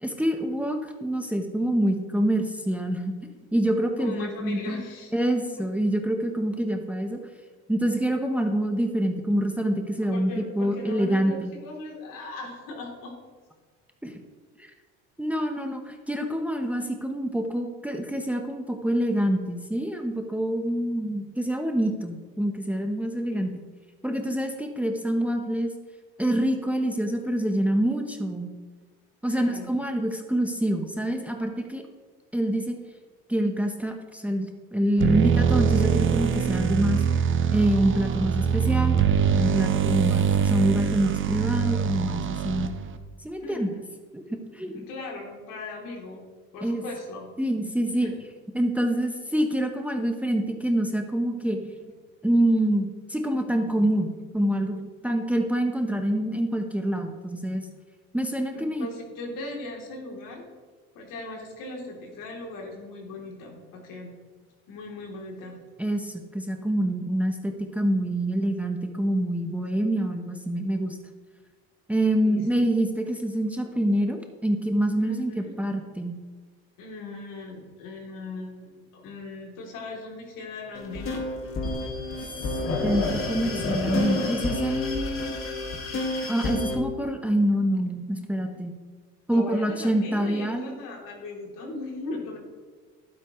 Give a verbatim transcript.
Es que Wok, no sé, es como muy comercial. Y yo creo que Como el muy familiar. punto, eso, y yo creo que como que ya fue a eso. Entonces quiero como algo diferente, como un restaurante que sea un Porque, tipo porque no le gustan los elegante. chicofles. Ah. No, no, no. Quiero como algo así como un poco, que, que sea como un poco elegante, ¿sí? Un poco, mm, que sea bonito, como que sea más elegante. Porque tú sabes que crepes and waffles es rico, delicioso, pero se llena mucho. O sea, no es Claro. como algo exclusivo, ¿sabes? Aparte que él dice que él gasta, o sea, él, él invita a todo, entonces yo quiero como que sea algo más, eh, un plato más especial, un plato como más, o sea, un lugar como más privado, como más así. ¿Sí me entiendes? Claro, para el amigo, por Es, supuesto. sí, sí, sí. Entonces, sí, quiero como algo diferente que no sea como que, mm, sí, como tan común, como algo tan que él pueda encontrar en, en cualquier lado. Entonces, me suena que me... Pues sí, yo te diría ese lugar, porque además es que la estética del lugar es muy bonita, ¿para qué? Muy, muy bonita. Eso, que sea como un- una estética muy elegante, como muy bohemia o algo así, me, me gusta. Y Em, me sí. dijiste que estás en Chapinero, ¿en qué, más o menos en qué parte? Mm, mm, mm, ¿tú sabes dónde queda el Andino? Centro Comercial Andino. Ese es el... Ah, ese es como por... Ay, no, no, espérate. ¿Como por la Cómo se llama? ochenta ¿Y, y vial? entras a, a Louis Vuitton?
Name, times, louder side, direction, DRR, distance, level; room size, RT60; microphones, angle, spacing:
voice 1, 0.0-3.2 3.5-4.8 5.1-7.2 7.7-11.5 14.0-14.2 14.6-14.7 15.2-23.5 24.0-25.7 26.2-28.5 29.2-31.9 32.3-32.8 33.3-37.0 37.5-39.0 39.3-42.7 43.2-43.7 44.1-44.9 46.6-46.8 47.4-48.1 48.5-51.7 52.2-57.7 58.1-58.9 65.8-71.0 71.9-76.2 82.8-85.4 86.3-88.7 89.3-90.8, right 1 dB, 5° right, 4 dB, 0.9 m, -26 dB
voice 2, 3.9-5.1 5.5-5.7 10.1-13.1 23.3-23.6 29.3-29.8 43.4-43.8 44.7-46.2 46.5-47.3 47.9-48.1 58.5-60.4 60.9-64.1 64.7-65.6 72.2-72.7 75.0-75.6 76.8-81.2 89.3-92.4, left 2 dB, 70° left, -1 dB, 3.2 m, -38 dB
sound 1, 35.0-43.0, right 7 dB, 35° right, 0.8 m, -23 dB
sound 2, 80.7-86.8, left 2 dB, 40° left, 2.0 m, -29 dB
12.0 x 9.6 x 3.1 m, 1.4 s
supercardioid pair, 100°, 33 cm